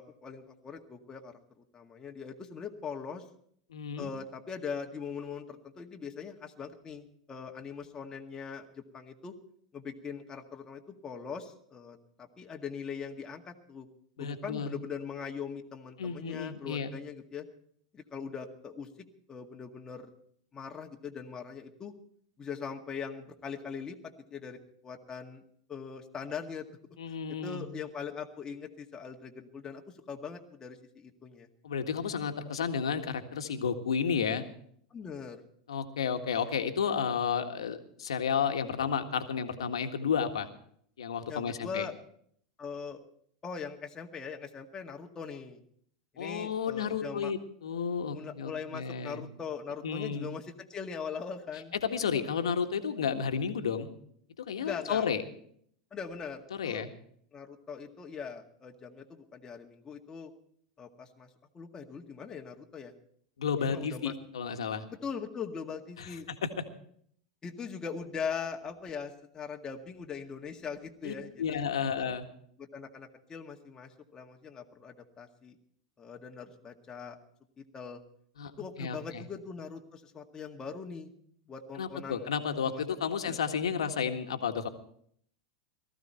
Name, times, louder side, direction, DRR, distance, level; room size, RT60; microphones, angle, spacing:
voice 1, 0.0-1.4 1.7-3.2 4.0-9.4 9.7-13.9 14.2-17.5 17.9-18.9 19.3-20.1 20.5-21.9 22.4-24.0 24.3-24.6 24.8-25.4 25.7-26.7 27.4-31.5 34.9-35.4 41.3-41.9 42.6-43.0 43.4-45.6 46.1-47.3 48.1-51.7 54.6-55.1 55.9-56.9 57.3-60.3 60.8-61.3 61.5-62.9 63.6-64.1 64.9-66.3 67.4-71.6 71.9-72.0 72.6-75.6 76.0-77.2 77.6-78.0 78.6-81.1 81.5-82.3 82.7-82.8 83.3-83.4, left 6 dB, 25° left, 2 dB, 1.9 m, -41 dB
voice 2, 3.7-4.1 14.2-14.7 16.0-16.9 27.0-27.7 31.6-34.4 35.7-40.5 41.0-41.9 46.2-49.3 49.8-50.3 51.8-53.9 54.4-55.2 56.5-56.9 63.4-64.8 66.0-66.1 66.4-66.5 71.0-72.2 78.4-78.5 78.8-79.3 81.7-84.7, left 7 dB, 80° left, 7 dB, 1.7 m, -32 dB
18.5 x 14.5 x 4.4 m, 0.63 s
hypercardioid pair, 95°, 3 cm